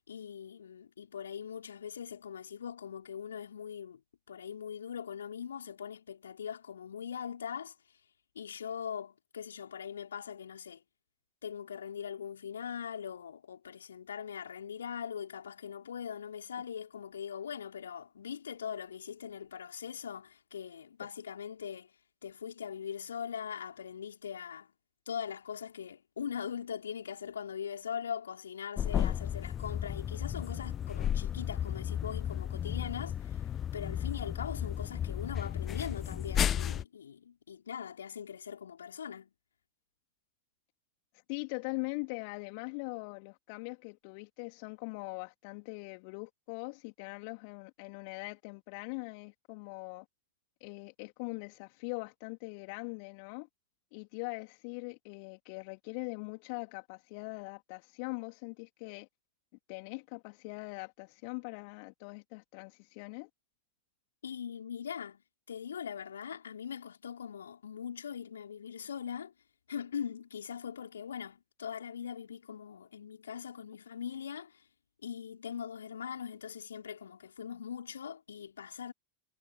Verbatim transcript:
Y, y por ahí muchas veces es como decís vos, como que uno es muy, por ahí muy duro con uno mismo, se pone expectativas como muy altas y yo, qué sé yo, por ahí me pasa que no sé, tengo que rendir algún final o, o presentarme a rendir algo y capaz que no puedo, no me sale y es como que digo, bueno, pero ¿viste todo lo que hiciste en el proceso? Que básicamente te fuiste a vivir sola, aprendiste a todas las cosas que un adulto tiene que hacer cuando vive solo, cocinarse, hacerse las compras, y quizás son cosas como chiquitas, como decís vos, y como cotidianas, pero al fin y al cabo son cosas que uno va aprendiendo también, y, y, y nada, te hacen crecer como persona. Sí, totalmente. Además, lo- los cambios que tuviste son como bastante bruscos y tenerlos en, en una edad temprana es como, eh, es como un desafío bastante grande, ¿no? Y te iba a decir eh, que requiere de mucha capacidad de adaptación. ¿Vos sentís que tenés capacidad de adaptación para todas estas transiciones? Y mira, te digo la verdad, a mí me costó como mucho irme a vivir sola. Quizás fue porque, bueno, toda la vida viví como en mi casa con mi familia y tengo dos hermanos, entonces siempre como que fuimos mucho y pasar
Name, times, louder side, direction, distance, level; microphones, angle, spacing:
voice 1, 0.1-4.0 4.3-7.8 8.3-10.8 11.4-24.7 25.1-33.4 33.7-39.3 64.2-65.2 65.5-69.3 69.7-74.7 75.0-78.9, left 8 dB, 70° left, 4.5 m, -41 dB
sound 1, 28.8-36.9, left 10 dB, 25° left, 0.5 m, -33 dB
voice 2, 41.3-50.0 50.6-53.5 53.9-59.1 59.7-63.3, left 34 dB, 45° left, 2.6 m, -42 dB
figure-of-eight pair, 90°, 0 cm